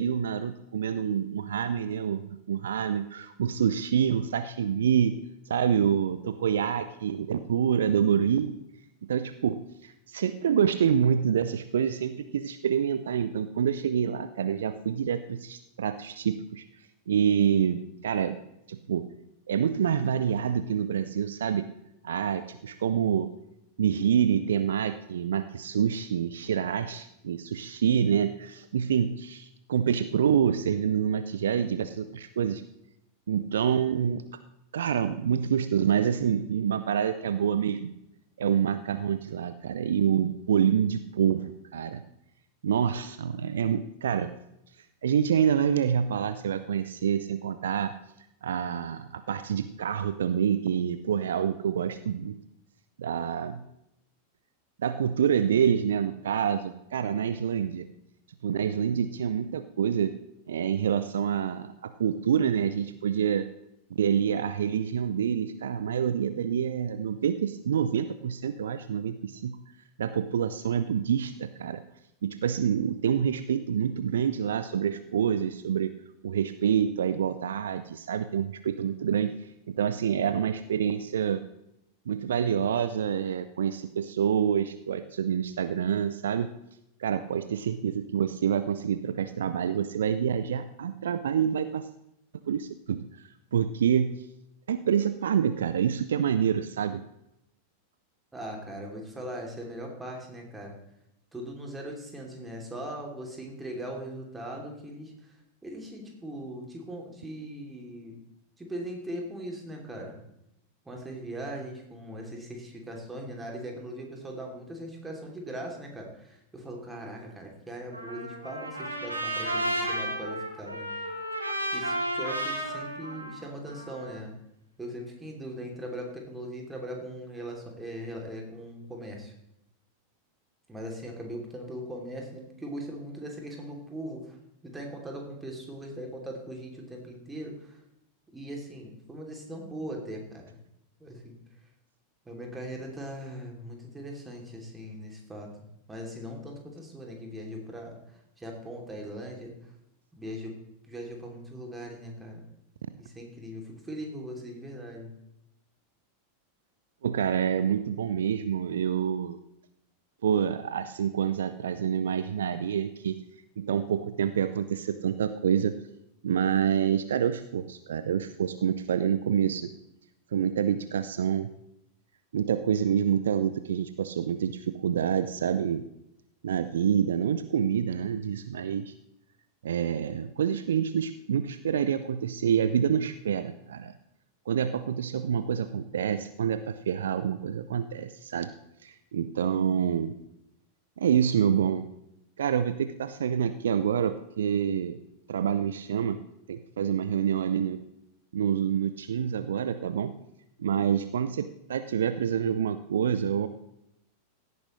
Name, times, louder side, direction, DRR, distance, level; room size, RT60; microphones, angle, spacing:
voice 1, 0.0-2.2 2.5-5.2 5.5-8.6 9.1-16.6 17.1-18.4 18.7-19.1 19.5-21.7 22.0-23.3 23.8-32.6 33.3-34.2 34.7-37.9 38.4-42.0 42.6-44.3 45.0-47.9 48.4-52.4 53.0-53.6 54.8-57.9 58.4-60.1 60.5-63.5 63.9-69.6 70.0-71.8 72.2-75.9 76.2-79.3 79.7-81.4 82.1-86.5 87.0-91.9 92.5-93.0 93.5-94.1 94.7-97.0 157.0-159.4 160.2-163.1 163.6-165.7 166.2-169.7 170.3-171.5 172.3-175.8 176.4-178.9 179.6-183.9 184.5-188.5 188.8-190.1 191.0-191.8 192.4-195.0 195.3-196.2 196.5-197.8 198.3-200.1 200.6-203.5, right 8 dB, 65° right, 12 dB, 0.4 m, -27 dB
voice 2, 98.3-100.8 101.3-108.1 108.6-110.2 110.8-120.9 121.7-124.4 124.8-129.3 130.7-134.4 134.6-137.8 138.3-140.5 141.0-141.4 142.2-148.0 148.4-149.7 150.1-150.5 150.8-152.5 153.0-155.1, right 1 dB, 10° right, 0 dB, 2.8 m, -40 dB
Trumpet, 117.9-124.2, right 1 dB, 85° right, 1.7 m, -33 dB
16.0 x 9.4 x 3.2 m, 0.82 s
figure-of-eight pair, 90°, 0 cm